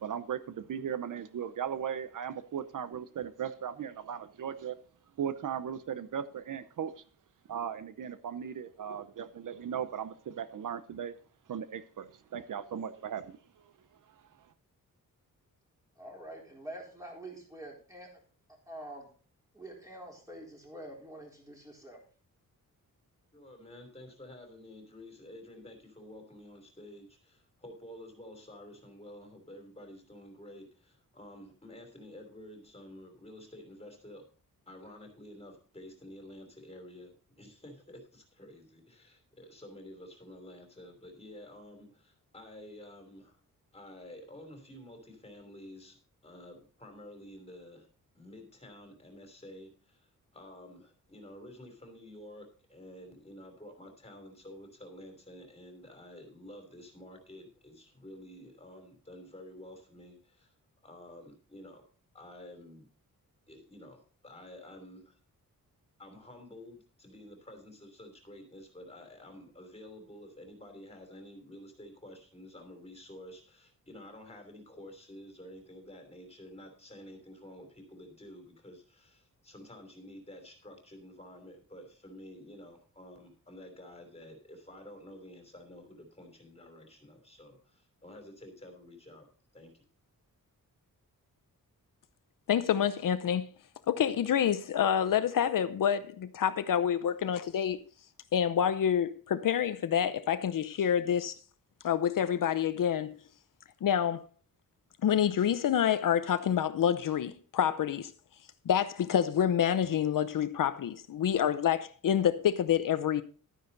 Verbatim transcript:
but I'm grateful to be here. My name is Will Galloway. I am a full-time real estate investor. I'm here in Atlanta, Georgia, full-time real estate investor and coach. Uh, and again, if I'm needed, uh, definitely let me know, but I'm gonna sit back and learn today from the experts. Thank y'all so much for having me. All right, and last but not least, we have Ann, um, we have Ann on stage as well. If you want to introduce yourself. Sure, man. Thanks for having me, Idris. Adrian, thank you for welcoming me on stage. Hope all is well, Cyrus, and well. Hope everybody's doing great. Um, I'm Anthony Edwards. I'm a real estate investor, ironically enough, based in the Atlanta area. It's crazy. Yeah, so many of us from Atlanta. But yeah, um, I um, I own a few multifamilies, uh, primarily in the Midtown M S A. Um, you know, originally from New York, and you know, I brought my talents over to Atlanta, and I love this market. It's really um, done very well for me. Um, you know, I'm, you know, I, I'm. I'm humbled to be in the presence of such greatness, but I, I'm available if anybody has any real estate questions. I'm a resource. You know, I don't have any courses or anything of that nature. Not saying anything's wrong with people that do, because sometimes you need that structured environment. But for me, you know, um, I'm that guy that if I don't know the answer, I know who to point you in the direction of. So don't hesitate to ever reach out. Thank you. Thanks so much, Anthony. Okay, Idris, uh, let us have it. What topic are we working on today? And while you're preparing for that, if I can just share this uh, with everybody again. Now, when Idris and I are talking about luxury properties, that's because we're managing luxury properties. We are in the thick of it every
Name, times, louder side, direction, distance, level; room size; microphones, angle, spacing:
voice 1, 0.0-4.8 5.2-7.0 7.5-11.1 11.5-13.7, right 8 dB, 65° right, 0.8 m, -37 dB
voice 2, 16.0-18.2 18.7-19.1 19.5-22.0, right 1 dB, 10° right, 3.9 m, -46 dB
voice 3, 23.3-34.3 34.7-43.4 43.7-46.0 46.2-47.9 48.1-60.5 60.8-61.8 62.1-62.9 63.5-65.2 66.0-89.3 89.5-89.8, left 1 dB, 20° left, 3.0 m, -50 dB
voice 4, 92.5-93.5 93.9-97.8 98.3-101.3 101.8-103.2 103.8-104.2 105.0-108.1 108.7-113.2, left 9 dB, 70° left, 0.7 m, -27 dB
12.5 x 9.7 x 4.0 m
wide cardioid pair, 175°, 34 cm